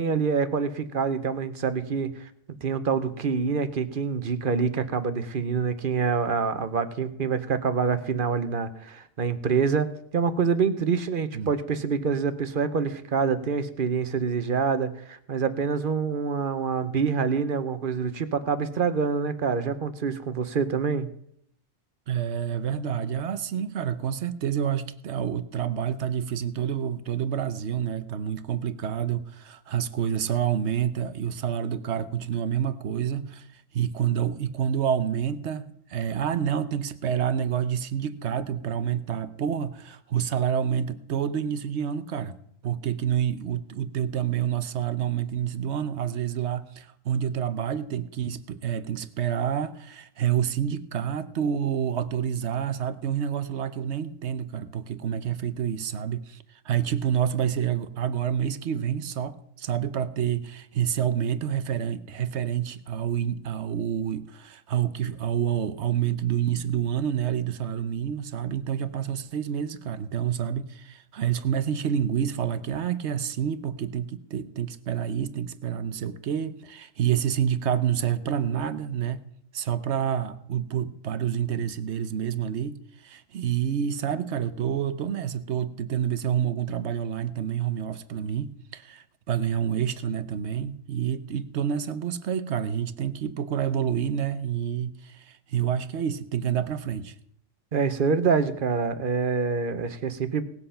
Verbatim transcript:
ali é qualificado, então a gente sabe que tem o tal do Q I, né? Que é quem indica ali, que acaba definindo, né? Quem é a, a, va- quem, quem vai ficar com a vaga final ali na, na empresa. É uma coisa bem triste, né? A gente pode perceber que às vezes a pessoa é qualificada, tem a experiência desejada, mas apenas um- uma, uma birra ali, né? Alguma coisa do tipo acaba estragando, né, cara? Já aconteceu isso com você também? É verdade. Ah, sim, cara, com certeza eu acho que tá- o trabalho tá difícil em todo, todo o Brasil, né? Tá muito complicado, as coisas só aumentam e o salário do cara continua a mesma coisa. E quando, e quando aumenta, é, ah, não, tem que esperar negócio de sindicato para aumentar. Porra, o salário aumenta todo início de ano, cara. Por que que não, o, o teu também, o nosso salário não aumenta no início do ano? Às vezes lá onde eu trabalho tem que, esp- é, tem que esperar é o sindicato autorizar, sabe? Tem uns negócios lá que eu nem entendo, cara, porque como é que é feito isso, sabe? Aí, tipo, o nosso vai ser ag- agora, mês que vem só, sabe? Para ter esse aumento referen- referente ao, in- ao, ao, que, ao, ao aumento do início do ano, né? Ali do salário mínimo, sabe? Então já passou seis meses, cara. Então, sabe? Aí eles começam a encher linguiça, falar que, ah, que é assim, porque tem que ter, tem que esperar isso, tem que esperar não sei o quê. E esse sindicato não serve para nada, né? Só para para os interesses deles mesmo ali. E sabe, cara, eu tô, eu tô nessa, tô tentando ver se eu arrumo algum trabalho online também, home office para mim, para ganhar um extra, né, também. E, e tô nessa busca aí, cara. A gente tem que procurar evoluir, né? E eu acho que é isso, tem que andar para frente. É, isso é verdade, cara. É, acho que é sempre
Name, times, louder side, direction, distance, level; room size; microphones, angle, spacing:
voice 1, 0.0-2.3 2.6-21.1 97.7-100.5, right 5 dB, 45° right, 1.0 m, -26 dB
voice 2, 22.1-42.4 42.6-97.2, right 9 dB, 60° right, 1.0 m, -28 dB
18.0 x 7.8 x 5.6 m
omnidirectional pair, 1.4 m